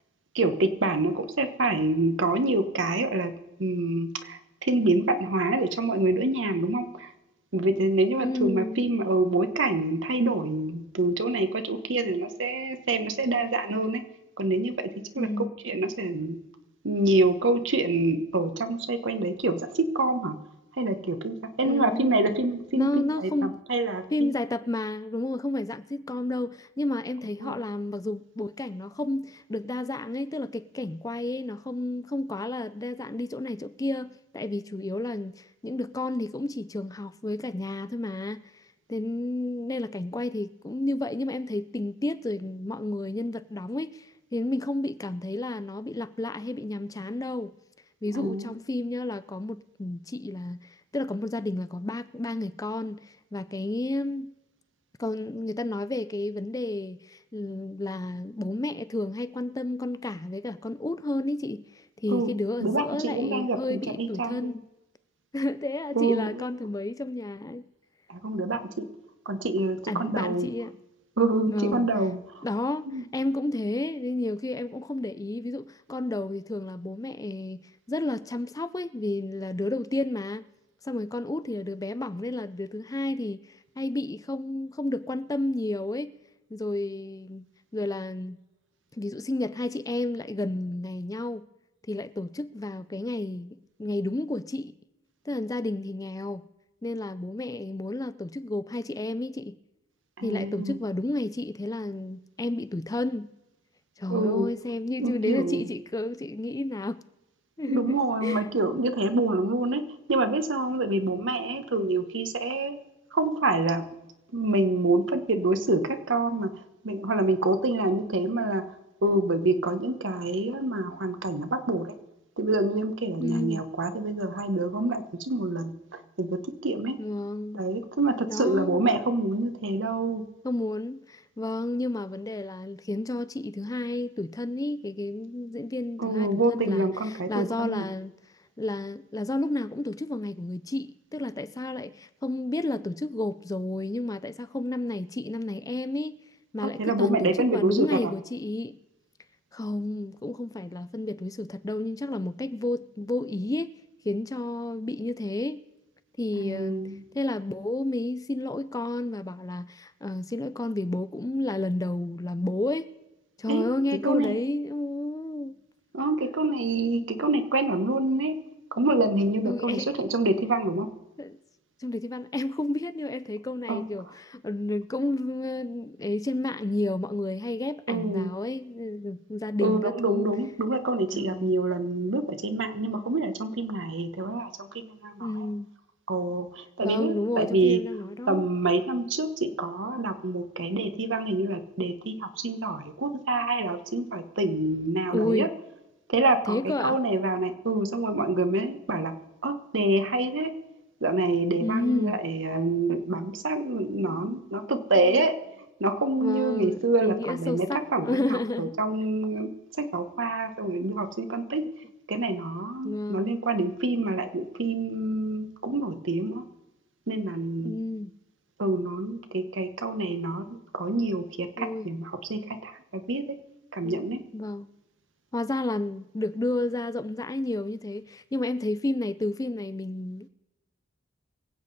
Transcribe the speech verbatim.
Kiểu kịch bản nó cũng sẽ phải có nhiều cái, gọi là, ừm, thiên biến vạn hóa để cho mọi người đỡ nhàm, đúng không? Vì thế nếu như mà thường mà Ừm, phim mà, ở bối cảnh thay đổi từ chỗ này qua chỗ kia thì nó sẽ xem nó sẽ đa dạng hơn ấy. Còn nếu như vậy thì chắc là câu ừm. chuyện nó sẽ nhiều câu chuyện ở trong xoay quanh đấy, kiểu dạng sitcom hả? Hay là kiểu phim sao? Ê, nhưng mà phim này là Ừm, phim phim nó phim nó dài tập không hay là phim phim dài tập mà, đúng rồi, không phải dạng sitcom đâu. Nhưng mà em thấy họ làm mặc dù bối cảnh nó không được đa dạng ấy, tức là cái cảnh quay ấy nó không không quá là đa dạng đi chỗ này chỗ kia, tại vì chủ yếu là những đứa con thì cũng chỉ trường học với cả nhà thôi mà. Thế nên là cảnh quay thì cũng như vậy, nhưng mà em thấy tình tiết rồi mọi người nhân vật đóng ấy thì mình không bị cảm thấy là nó bị lặp lại hay bị nhàm chán đâu. Ví ờ, dụ trong phim nhá là có một chị là, tức là có một gia đình là có ba ba người con, và cái còn người ta nói về cái vấn đề là bố mẹ thường hay quan tâm con cả với cả con út hơn ý chị, ừ, thì cái đứa ở đúng rồi, giữa chị cũng đang lại gặp hơi tình trạng bị y tủi chang. thân. Thế à, chị là Ừ, con thứ mấy trong nhà ấy? à, không, đứa bạn chị, còn chị chị À, con bạn đầu. chị ạ. Ừ, chị con Vâng, đầu. đó, em cũng thế, nên nhiều khi em cũng không để ý. Ví dụ con đầu thì thường là bố mẹ rất là chăm sóc ấy, vì là đứa đầu tiên mà. Xong rồi con út thì là đứa bé bỏng, nên là đứa thứ hai thì hay bị không không được quan tâm nhiều ấy. Rồi rồi là ví dụ sinh nhật hai chị em lại gần ngày nhau thì lại tổ chức vào cái ngày ngày đúng của chị. Tức là gia đình thì nghèo nên là bố mẹ muốn là tổ chức gộp hai chị em ấy chị, À, thì lại tổ chức vào đúng ngày chị, thế là em bị tủi thân. Trời ừ, ơi, xem như chứ đấy là chị kiểu chị cứ chị nghĩ nào. đúng rồi, mà, kiểu, như thế buồn lắm luôn ấy. Nhưng mà biết sao không? Tại vì bố mẹ ấy, thường nhiều khi sẽ không phải là mình muốn phân biệt đối xử các con mà mình hoặc là mình cố tình làm như thế mà là, ừ, bởi vì có những cái mà hoàn cảnh nó bắt buộc ấy. Thì bây giờ như em kể là nhà Ừ, nghèo quá thì bây giờ hai đứa gom lại tổ chức một lần để vừa tiết kiệm ấy. vâng. Đấy, nhưng mà thật sự là Đó, bố mẹ không muốn như thế đâu. không muốn. Vâng, nhưng mà vấn đề là khiến cho chị thứ hai tủi thân ý, cái cái diễn viên Ừ, thứ hai tủi vô thân tình là làm con cái là tủi do thân. là là là do lúc nào cũng tổ chức vào ngày của người chị, tức là tại sao lại không biết là tổ chức gộp rồi nhưng mà tại sao không năm này chị năm này em ấy, mà Ơ, lại thế cứ là bố toàn mẹ tổ đấy chức phân biệt vào đối đúng xử thật ngày à? của chị. Không, cũng không phải là phân biệt đối xử thật đâu, nhưng chắc là một cách vô vô ý ấy khiến cho bị như thế. À, Thì ờ, thế là bố mới xin lỗi con và bảo là ờ, xin lỗi con vì bố cũng là lần đầu làm bố ấy. ê, Trời ơi, cái nghe câu câu này đấy u, Ơ, cái câu này cái câu này quen lắm luôn ấy. Có một lần hình như là ừ, câu này xuất em, hiện trong đề thi văn đúng không? trong đề thi văn em không biết, nhưng mà em thấy câu Ờ, này kiểu ờ, cũng ờ, ấy trên mạng nhiều mọi người hay ghép ừ, ảnh vào ấy, ừ, gia ừ, đình các đúng đúng thứ. đúng, đúng là câu này chị gặp nhiều lần lướt ở trên mạng nhưng mà không biết là trong phim này, thế là trong phim em đang nói. Ừ, Ồ, tại vì biết, vâng đúng rồi, tại trong phim em vì đang nói đó. tầm mấy năm trước chị có đọc một cái đề thi văn hình như là đề thi học sinh giỏi quốc gia hay là học sinh giỏi tỉnh nào đấy á. Ui, Thế là có thế cái cơ câu ạ? này vào này, ừ, xong rồi mọi người mới bảo là ơ đề hay thế. Dạo này đề văn Ừ, lại à, bám sát nó nó thực tế ấy. Nó không như ngày vâng, xưa ý là nghĩa toàn là sâu mấy sắc. tác phẩm văn học ở trong sách giáo khoa xong rồi đưa học sinh phân tích. Cái này nó nó Vâng, liên quan đến phim mà lại bộ phim cũng nổi tiếng nữa. Nên là ừ, ừ nó cái cái câu này nó có nhiều khía cạnh ui, để mà học sinh khai thác và viết ấy, cảm nhận ấy. vâng. Hóa ra là được đưa ra rộng rãi nhiều như thế. Nhưng mà em thấy phim này, từ phim này mình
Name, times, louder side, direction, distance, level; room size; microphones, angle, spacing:
voice 1, 0.3-3.3 3.6-7.1 7.5-14.0 14.4-14.9 15.1-16.4 16.8-20.4 20.8-24.3 27.4-27.6 48.1-48.5 62.1-62.3 62.6-64.5 65.9-66.3 68.1-68.8 69.2-70.5 71.2-72.4 72.9-73.0 100.2-100.8 104.1-104.5 105.0-105.7 107.7-109.8 110.1-112.8 113.1-113.8 114.3-116.5 116.8-118.6 119.0-121.9 122.4-127.0 127.5-130.2 136.0-137.9 146.6-148.0 156.4-157.0 163.5-163.6 164.0-164.4 165.9-168.4 168.8-170.9 173.7-173.8 177.9-178.3 179.6-185.5 186.1-187.8 188.3-195.5 196.1-199.1 199.4-200.5 201.0-205.3 205.8-207.7 207.9-209.5 209.8-211.6 212.1-216.4 217.1-217.7 218.6-220.5 220.7-223.2 223.7-224.2, right 2 dB, 75° right, 1.1 m, -26 dB
voice 2, 8.2-8.9 15.2-15.5 21.6-22.3 22.8-23.5 24.1-47.5 48.0-54.3 55.0-64.6 65.3-67.7 69.9-70.8 71.5-71.9 72.4-80.5 80.8-86.1 86.5-87.5 87.7-88.4 89.0-91.5 91.9-94.8 95.3-96.4 96.8-99.6 100.2-103.3 104.0-107.0 107.6-108.5 123.2-123.6 127.0-127.6 128.3-128.8 130.4-138.1 138.6-146.2 146.5-148.8 149.5-153.7 154.0-155.6 156.2-156.9 157.1-162.9 163.4-165.6 169.4-169.9 171.2-171.4 171.8-180.3 181.1-181.5 185.2-185.7 186.8-188.4 195.1-195.5 196.5-197.0 201.6-202.2 203.9-204.4 205.0-205.2 206.2-208.7 212.8-213.3 217.6-218.1 221.6-221.9 223.8-224.7 225.3-230.3, left 2 dB, 20° left, 0.4 m, -31 dB
24.5 x 8.4 x 4.1 m
head